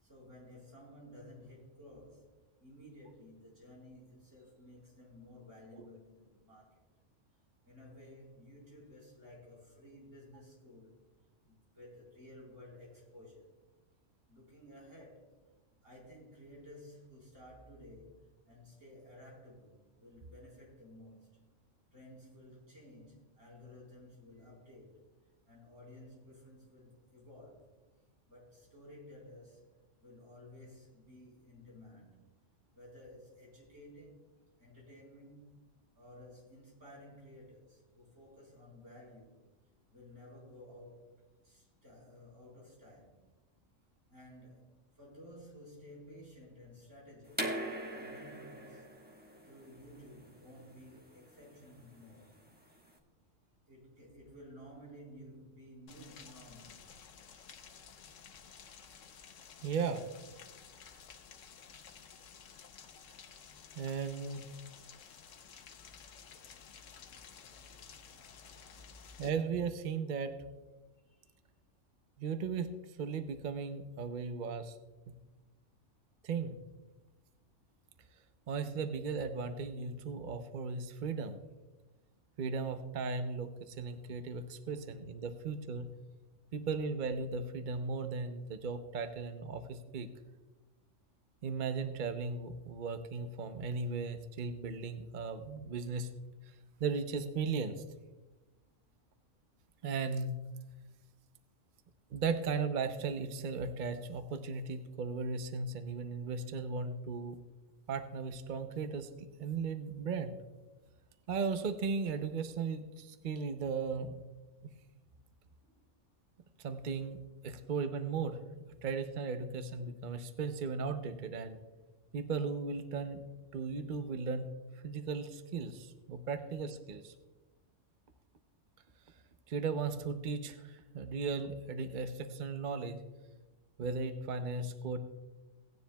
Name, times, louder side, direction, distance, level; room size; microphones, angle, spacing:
voice 1, 0.0-6.9 7.6-13.6 14.3-15.4 15.8-21.6 21.9-25.0 25.5-27.7 28.3-29.7 30.0-32.3 32.7-34.3 34.6-35.6 35.9-39.4 39.9-41.1 41.4-43.3 44.1-47.5 47.9-48.9 49.4-52.4 53.7-57.0 62.5-62.7 71.0-71.4 75.1-75.3 115.6-115.9, left 1 dB, 85° right, 4.5 m, -55 dB
sound 1, 47.3-52.9, right 1 dB, 10° right, 1.1 m, -42 dB
Rain, 55.9-69.3, left 6 dB, 80° left, 1.1 m, -54 dB
voice 2, 59.6-60.0 63.8-64.4 69.2-70.4 72.2-74.8 75.1-75.2 76.2-76.6 78.5-81.4 82.4-85.9 86.5-90.1 91.4-96.1 96.4-97.8 99.8-100.4 102.1-107.4 107.9-109.1 109.4-110.4 111.3-114.1 116.6-118.4 118.8-121.6 122.1-123.2 123.5-124.5 124.8-127.1 129.5-133.0 133.8-135.0, right 5 dB, 50° right, 0.7 m, -36 dB
17.5 x 9.9 x 2.3 m
omnidirectional pair, 1.3 m